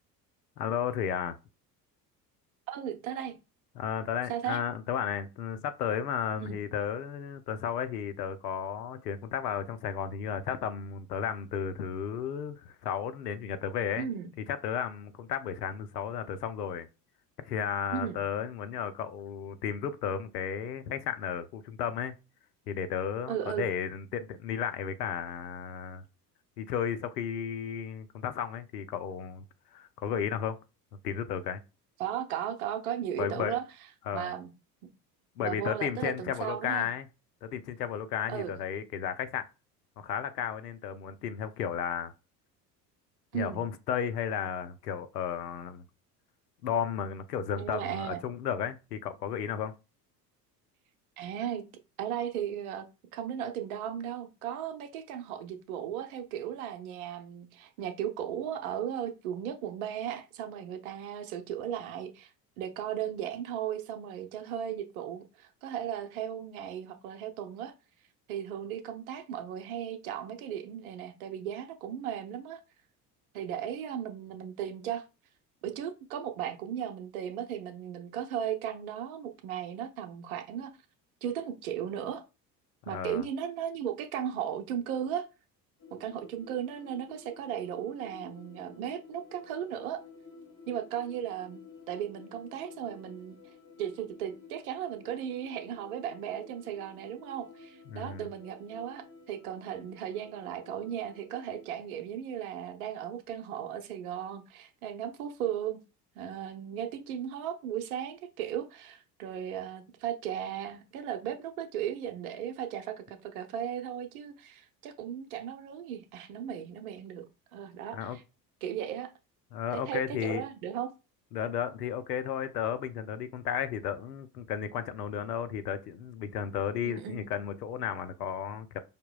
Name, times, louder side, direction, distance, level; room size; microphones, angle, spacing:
voice 1, 0.6-1.4 3.8-14.1 14.5-16.9 17.4-22.1 22.7-26.0 26.6-29.4 29.7-30.6 31.0-31.6 33.2-33.6 34.1-34.3 35.4-37.1 37.4-39.5 40.0-42.1 43.3-45.8 46.6-49.7 82.8-83.2 97.9-98.3 117.9-118.2 119.5-120.4 121.3-128.8, left 8 dB, 70° left, 0.6 m, -33 dB
voice 2, 2.7-3.4 4.3-4.6 6.4-6.6 14.0-14.3 17.9-18.2 23.3-23.7 32.0-33.6 34.1-34.5 35.4-36.9 38.3-38.5 43.3-43.7 47.6-48.2 51.2-51.7 52.0-52.9 53.1-62.3 62.6-67.7 68.3-72.6 73.3-75.1 75.6-80.7 81.2-82.2 82.9-85.3 85.9-90.0 90.7-91.6 91.9-93.4 93.8-105.8 106.2-117.2 117.5-118.2 118.6-119.1 119.7-120.9 126.8-127.3, right 9 dB, 60° right, 0.8 m, -36 dB
sound 1, 85.8-101.7, left 4 dB, 35° left, 1.5 m, -53 dB
5.0 x 2.8 x 2.2 m
figure-of-eight pair, 65°, 49 cm